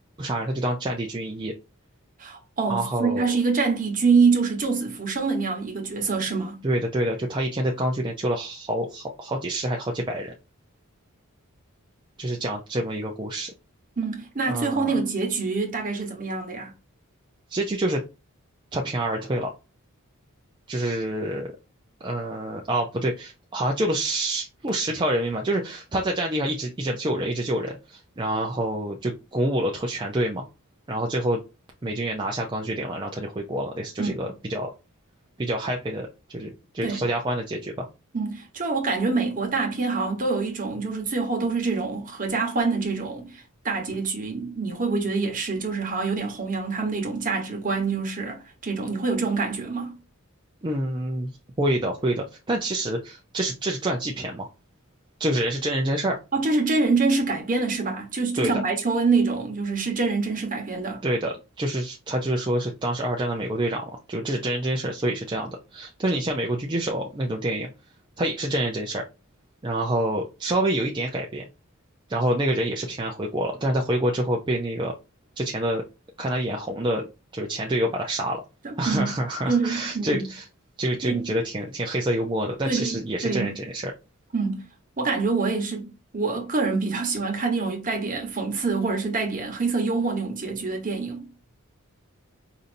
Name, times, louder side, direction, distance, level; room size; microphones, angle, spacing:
voice 1, 0.2-1.5 2.7-3.4 6.6-10.3 12.2-13.5 14.5-15.0 17.5-18.0 18.7-19.5 20.7-21.5 22.0-30.4 30.9-31.4 31.8-34.7 35.4-36.1 36.3-37.9 50.6-51.3 51.6-54.5 55.2-56.2 58.4-58.5 61.0-67.7 68.2-69.0 69.6-71.4 72.1-74.9 75.4-75.8 76.2-77.1 77.3-78.4 78.8-80.4 80.8-83.9, right 1 dB, 20° right, 0.5 m, -27 dB
voice 2, 2.2-6.6 14.0-16.7 34.0-34.2 36.8-37.1 38.1-50.0 56.3-61.0 78.6-79.1 79.5-80.3 81.0-81.3 82.7-83.0 83.2-83.6 84.3-84.6 85.0-91.3, right 4 dB, 40° right, 1.2 m, -25 dB
5.0 x 2.7 x 2.6 m
head